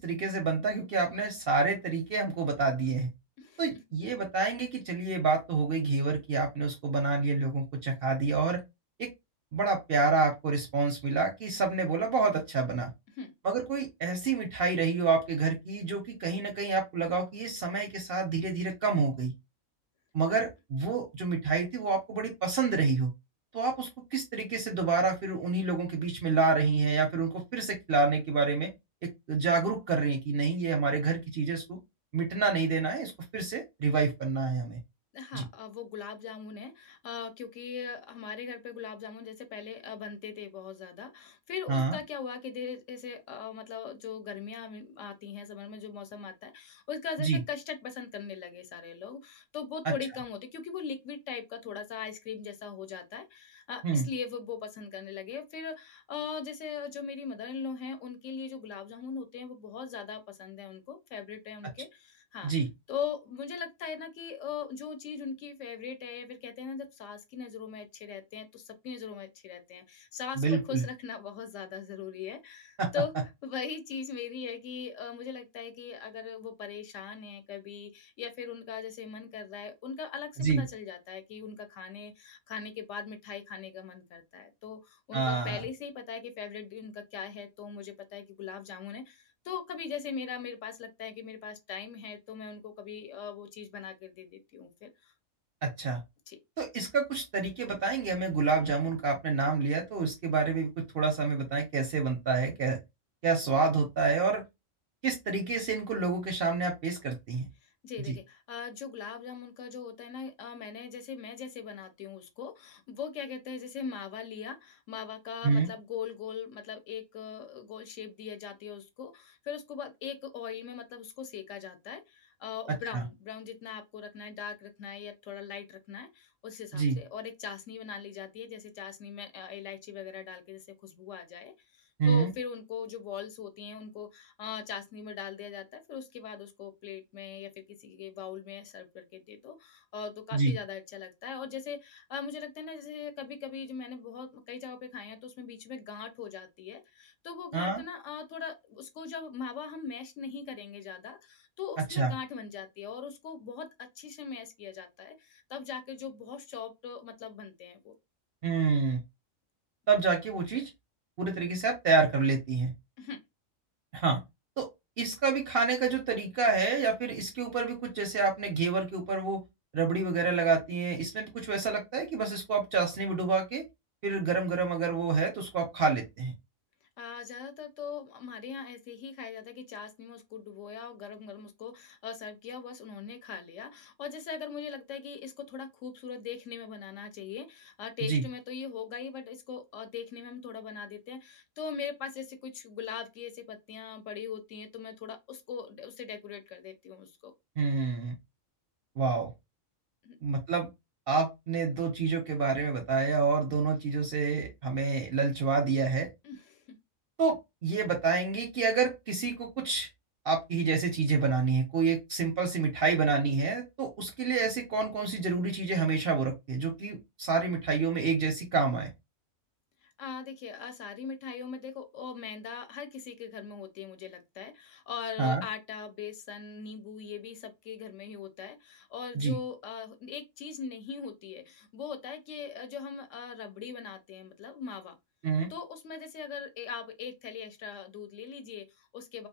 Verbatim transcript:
तरीके से बनता है क्योंकि आपने सारे तरीके हमको बता दिए हैं। तो ये बताएँगे कि चलिए बात तो हो गई घेवर की, आपने उसको बना लिया, लोगों को चखा दिया और एक बड़ा प्यारा आपको रिस्पॉन्स मिला कि सबने बोला बहुत अच्छा बना। हुँ। मगर कोई ऐसी मिठाई रही हो आपके घर की जो कि कहीं न कहीं आपको लगा हो कि ये समय के साथ धीरे-धीरे कम हो गई, मगर वो जो मिठाई थी वो आपको बड़ी पसंद रही हो, तो आप उसको किस तरीके से दोबारा फिर उन्हीं लोगों के बीच में ला रही हैं या फिर उनको फिर से खिलाने के बारे में एक जागरूक कर रही हैं कि नहीं ये हमारे घर की चीज़ है, इसको मिटना नहीं देना है, इसको फिर से रिवाइव करना है हमें? हाँ, जी। अ, वो गुलाब जामुन है, अ, क्योंकि हमारे घर पे गुलाब जामुन जैसे पहले अ, बनते थे बहुत ज़्यादा। फिर हाँ, उसका क्या हुआ कि धीरे जैसे अ, मतलब जो गर्मियाँ में आती हैं, समर में जो मौसम आता है, उसका वजह से जी। कस्टर्ड पसंद करने लगे सारे लोग, तो वो थोड़ी अच्छा। कम होती है क्योंकि वो लिक्विड टाइप का थोड़ा-सा आइसक्रीम जैसा हो जाता है, अ, हुँ, इसलिए वो वो पसंद करने लगे। फिर अ, जैसे जो मेरी मदर इन लॉ हैं, उनके लिए जो गुलाब जामुन होते हैं, वो बहुत ज़्यादा पसंद है उनको, फ़ेवरेट है उनके। अच्छा। हाँ, जी। तो मुझे लगता है ना कि अ, जो चीज़ उनकी फ़ेवरेट है या फिर कहते हैं ना जब सास की नज़रों में अच्छे रहते हैं, तो सबकी नज़रों में अच्छे रहते हैं। सास को खुश बिल्कुल। रखना बहुत ज़्यादा ज़रूरी है। तो वही चीज़ मेरी है कि अ, मुझे लगता है कि अगर वो परेशान हैं कभी या फिर उनका जैसे मन कर रहा है, उनका अलग से पता जी। चल जाता है कि उनका खाने खाने के बाद मिठाई खाने का मन करता है। तो उनका हाँ, पहले से ही पता है कि फ़ेवरेट उनका क्या है, तो मुझे पता है कि गुलाब जामुन है। तो कभी जैसे मेरा मेरे पास लगता है कि मेरे पास टाइम है, तो मैं उनको कभी अ, वो चीज़ बना कर दे देती हूँ फिर। अच्छा। जी। तो इसका कुछ तरीके बताएँगे हमें? गुलाब जामुन का आपने नाम लिया तो उसके बारे में भी कुछ थोड़ा-सा हमें बताएँ कैसे बनता है? क्या क्या स्वाद होता है और किस तरीके से इनको लोगों के सामने आप पेश करती हैं? जी, जी। देखिए अ, जो गुलाब जामुन का जो होता है ना, अ, मैंने जैसे मैं जैसे बनाती हूँ उसको, वो क्या कहते हैं जैसे मावा लिया, मावा का हुँ, मतलब गोल-गोल मतलब एक अ, गोल शेप दिया जाती है उसको, फिर उसको बाद एक ऑयल में मतलब उसको सेका जाता है, अ, अच्छा। ब्राउन ब्राउन जितना आपको रखना है, डार्क रखना है या थोड़ा लाइट रखना है, उस हिसाब जी। से और एक चाशनी बना ली जाती है, जैसे चाशनी में अ, इलायची वगैरह डाल के जैसे खुशबू आ जाए, तो हुँ, फिर उनको जो बॉल्स होती हैं उनको अ, चाशनी में डाल दिया जाता है, फिर उसके बाद उसको प्लेट में या फिर किसी के बाउल में सर्व करके दे दो, अ, तो काफ़ी जी। ज़्यादा अच्छा लगता है। और जैसे अ, मुझे लगता है ना जैसे कभी-कभी जो मैंने बहुत कई जगहों पे खाए हैं तो उसमें बीच में गाँठ हो जाती है, तो वो गाँठ हाँ, ना अ, थोड़ा उसको जब मावा हम मैश नहीं करेंगे ज़्यादा, तो उसमें अच्छा। गाँठ बन जाती है और उसको बहुत अच्छे से मैश किया जाता है, तब जाके जो बहुत सॉफ्ट मतलब बनते हैं वो। हुँ, तब जाके वो चीज़ पूरे तरीके से आप तैयार कर लेती हैं। हाँ, तो इसका भी खाने का जो तरीका है या फिर इसके ऊपर भी कुछ जैसे आपने घेवर के ऊपर वो रबड़ी वगैरह लगाती हैं, इसमें भी कुछ वैसा लगता है कि बस इसको आप चाशनी में डुबा के फिर गरम-गरम अगर वो है तो उसको आप खा लेते हैं? अ, ज़्यादातर तो हमारे यहाँ ऐसे ही खाया जाता है कि चाशनी में उसको डुबोया और गरम-गरम उसको अ, सर्व किया, बस उन्होंने खा लिया। और जैसे अगर मुझे लगता है कि इसको थोड़ा खूबसूरत देखने में बनाना चाहिए, अ, टेस्ट जी। में तो ये होगा ही, बट इसको अ, देखने में हम थोड़ा बना देते हैं। तो मेरे पास ऐसे कुछ गुलाब की ऐसी पत्तियाँ पड़ी होती हैं, तो मैं थोड़ा उसको उससे डेकोरेट कर देती हूँ उसको। हुँ, वॉव! मतलब आपने दो चीज़ों के बारे में बताया और दोनों चीज़ों से हमें ललचवा दिया है। तो ये बताएँगे कि अगर किसी को कुछ आपकी ही जैसी चीज़ें बनानी है, कोई एक सिंपल सी मिठाई बनानी है, तो उसके लिए ऐसी कौन-कौन सी ज़रूरी चीज़ें हमेशा वो रखें, जो कि सारी मिठाइयों में एक जैसी काम आएँ? अ, देखिए अ, सारी मिठाइयों में देखो ओ मैदा हर किसी के घर में होती है मुझे लगता है, और हाँ, आटा, बेसन, नींबू ये भी सबके घर में ही होता है। और जो जी। अ, एक चीज़ नहीं होती है, वो होता है कि अ, जो हम अ, रबड़ी बनाते हैं मतलब मावा, हुँ, तो उसमें जैसे अगर ए आप एक थैली एक्स्ट्रा दूध ले लीजिए, उसके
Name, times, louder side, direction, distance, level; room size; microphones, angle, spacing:
voice 1, 0.0-3.1 3.6-8.6 9.0-9.1 9.5-12.9 13.4-19.3 20.1-23.1 23.5-28.7 29.0-31.8 32.1-34.8 35.3-35.4 41.7-42.0 47.2-47.4 49.8-49.9 53.8-54.1 62.4-62.7 70.4-70.8 72.8-72.9 80.4-80.6 85.1-85.6 95.6-96.0 96.6-102.8 103.2-104.4 105.0-107.5 108.1-108.2 115.4-115.7 122.9-123.0 126.7-127.0 132.0-132.3 140.3-140.5 147.5-147.8 151.9-152.1 158.4-159.0 159.9-160.7 161.2-162.7 163.9-164.2 164.6-164.7 165.0-169.4 169.7-173.6 174.0-176.3 188.0-188.2 197.6-198.2 199.0-199.3 200.2-200.7 201.1-206.1 207.2-209.9 210.2-218.9 225.2-225.4 229.1-229.4 235.2-235.5, right 4 dB, 65° right, 0.6 m, -28 dB
voice 2, 35.1-62.5 62.9-73.1 73.4-95.1 96.3-96.4 107.6-157.9 163.0-163.2 177.0-197.3 200.0-200.2 206.2-206.6 219.8-235.0 235.5-239.3, left 6 dB, 70° left, 0.9 m, -40 dB
2.4 x 2.4 x 2.7 m
omnidirectional pair, 1.4 m